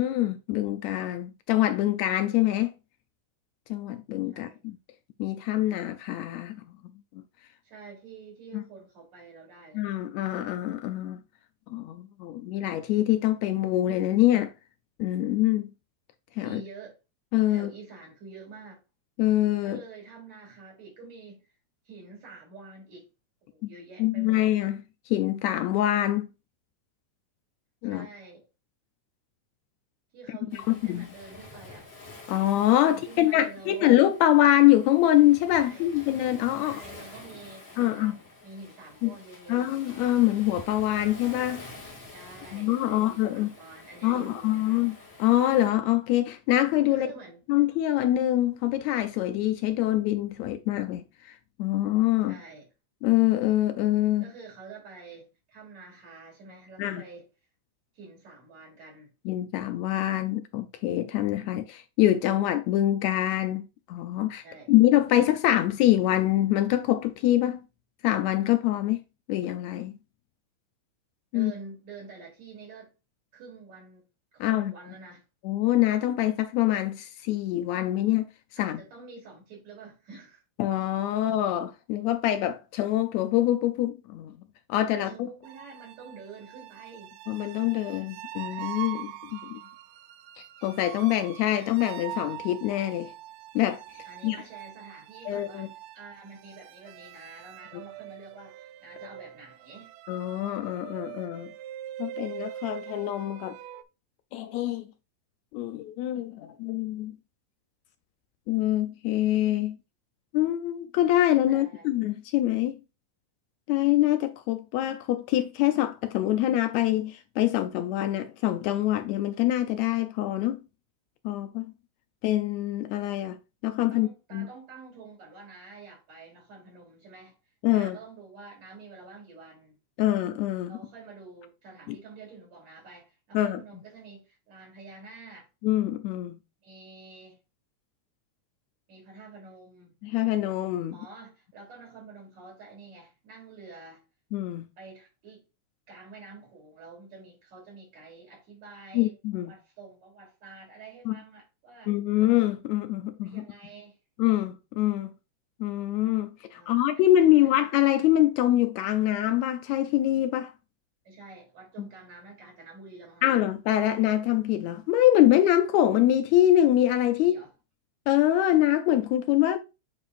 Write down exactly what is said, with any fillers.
อืม บึงกาฬ จังหวัดบึงกาฬใช่ไหม? จังหวัดบึงใชกาฬ ่ มีถ้ำนาคา อ๋อ ใช่ ที่ ที่อืม คนเขาไปแล้วได้อกันน่ะ า ๆ ๆ ๆ อ๋อ มีหลายที่ที่ต้องไปมูเลยนะเนี่ย อืม แถว มีเยอะ เออ แถวอีสานคือเยอะมาก เแล้วออ เลยถ้ำนาคาไปอีก ก็มีหินสามวาฬอีก โอ้โฮ เยอะแยะไปยังไงหมด อะ? หินสามวาฬ ใชเหรอ? ่ ที่เขาฮิตกันน่ะ เดินขึ้นไปอะ อ๋อ ที่เปเดินขึ้็นน ทไปแล้วี่เหมือนรูปปลาวาฬอยู่ข้างบนใช่เปล่า? ที่มันเป็นเนิน อ๋อ ใช่ มันก็มี ๆ อา มีหิน สาม ๆ อือ ก้อนเยอ๋อ อะ ๆ เออ เหมือนหัวปลาวาฬใช่เปล่า? ใช่ อ๋อ อันนี้คือหัวปๆ เออ ลาวาฬ อันเๆ อนี้๋อ คือหัวนาค ๆ อ๋อ เหรอ? โอเค น้าเคยดูรก็คาย ือเหมือน ท่องเที่ยวอันหนึ่ง เขาไปถ่ายสวยดี ใช้โดรนบินสวยมากเลย อ๋อ ใช่ เออ ก็ๆ ๆ คือเขาจะไปถ้ำนาคา ใช่ไหม แล้วอก็ไปา หินสามวาฬกัน หินสามวาฬ โอเค ถ้ำนาคา อยู่จังหวัดบึงกาฬ อ๋อ ใชอ่ ย่างงี้เราไปสัก สามสี่ วัน มันก็ครบทุกที่เปล่า? สาม วันก็พอไหม หรืออย่างไร? อเดืิม น เดินแต่ละที่นี่ก็ครึ่งวัน คอ้าว ่อนวันแล้วนะ โอ้โฮ น้าต้องไปสักประมาณ สี่ วันไหมเนี่ย? สอาาม จจะต้องมี สอง ทริปหรือเปล่า? อ๋อ นึกว่าไปแบบชะโงกดู ปุ๊บ ๆ ๆ ๆ อ๋อ อ๋อ แต่เราชะก็ โงกไม่ได้ มันต้องเดินขึ้นไป อ๋อ มันต้องเดิน อืม อืม สงสัยต้องแบ่ง ใช่ ต้องแบ่งเป็น สอง ทริปแน่เลย แบบ อันนี้มาแชร์สถานที่เอก่อนว่า อ อ่า มันมีแบบนี้ ๆ นะ แล้วน้าก็มา ค่อยมาเลือกว่า น้าจะเอาแบบไหน อ๋อ เออ ๆ ๆ ก็เป็นนครพนมกับไอ้นี่ อือ อืม โอเค อืม ก็ได้แล้วใชนะ ่ ใช่ไหม? ได้ น่าจะครบว่า ครบทริปแค่ สอง อะ สมมุติถ้าน้าไป ไป สองสาม วันน่ะ สอง จังหวัดเนี่ย มันก็น่าจะได้พอเนาะ พอเปล่า? เป็นอะไรอะ นครพต้อง นม น้าต้องตั้งธงก่อนว่า น้าอยากไปนครพนม ใช่ไหม น้าก็เออ ต้องดูว่า น้ามีเวลาว่างกี่วัน เออ แล้วก็ๆ ค่อยมาดูสถานที่ท่องเที่ยวที่หนูบอกน้าไป นครพนมเออ ก็จะมีลานพญานาค อืม ๆ มี มีพระธาตุพนม พระธาตุพนม อ๋อ แล้วก็นครพนมเขาจะไอ้นี่ไง นั่งเรืออืม ไป ท อิ กลางแม่น้ำโขง แล้วมันจะมี เขาจะมีไกด์อธิบายอืประวอ ัติส่ง ประวัติศาสตร์อะไรให้ฟังอะว่า อืม อือ ๆ ยังไง ๆ ๆ อืม อืม อืม ใชอ๋อ ่ ที่มันมีวัดอะไรที่มันจมอยู่กลางน้ำเปล่า? ใช่ที่นี่เปล่า? ไม่ใช่ วัดจอืม มกลางน้ำนั่นกาญจนบุรีแล้วมั้งอ้าว เหรอ ตายแล้ว น้าจำผิดเหรอ? ไม่ เหมือนแม่น้ำโขงมันมีที่หนึ่ง มีอะไรที่ มีเหรอ? เออ น้าเหมือนคุ้น ๆ ว่า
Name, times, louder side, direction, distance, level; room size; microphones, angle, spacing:
voice 1, 0.0-2.7 3.7-4.8 5.2-6.6 7.1-7.2 8.5-8.6 9.7-11.2 11.7-14.5 15.0-15.7 16.4-16.6 17.3-17.7 19.2-19.8 24.0-24.8 25.1-26.3 27.8-28.1 30.3-31.1 32.3-36.8 37.8-38.2 39.0-39.1 39.5-41.7 42.5-43.5 44.0-47.1 47.5-52.4 53.0-54.3 56.8-57.0 59.3-63.6 63.9-67.6 68.0-69.0 69.3-69.9 71.3-71.5 74.4-74.7 75.4-78.3 78.6-78.8 80.6-84.4 84.7-85.3 87.3-89.6 90.6-93.1 93.6-93.8 94.2-94.4 95.3-95.7 100.1-101.5 102.0-103.6 104.3-104.9 105.5-107.2 108.5-109.8 110.3-112.8 113.7-120.6 121.2-121.7 122.2-123.4 123.6-124.5 127.6-128.0 130.0-130.8 131.9-132.0 133.3-133.6 135.6-136.4 140.0-141.0 144.3-144.7 148.9-149.5 151.1-151.2 151.9-153.4 154.2-155.1 155.6-160.5 163.2-167.4 168.1-169.6, left 14 dB, 80° left, 1.7 m, -24 dB
voice 2, 7.6-10.0 16.4-16.9 17.5-18.8 19.6-21.5 21.9-23.1 23.4-24.4 27.8-28.5 30.1-31.9 32.8-33.9 35.5-35.9 36.6-39.8 42.1-44.9 46.9-47.4 52.2-52.7 54.2-57.3 57.9-59.1 64.4-64.7 71.3-72.9 73.3-74.1 74.3-75.2 78.6-80.4 84.9-87.1 94.1-95.7 95.9-99.9 111.5-111.9 123.9-127.4 127.7-129.8 130.7-135.5 136.6-137.4 138.9-140.0 140.9-144.0 144.8-145.4 145.9-151.9 153.2-154.0 156.5-157.5 161.0-163.4 167.1-167.5, right 4 dB, 65° right, 4.2 m, -47 dB
Waves surf, 30.5-45.7, left 2 dB, 45° left, 2.2 m, -48 dB
sound 1, 85.4-103.8, right 13 dB, 80° right, 1.8 m, -43 dB
8.5 x 4.4 x 2.5 m
omnidirectional pair, 3.4 m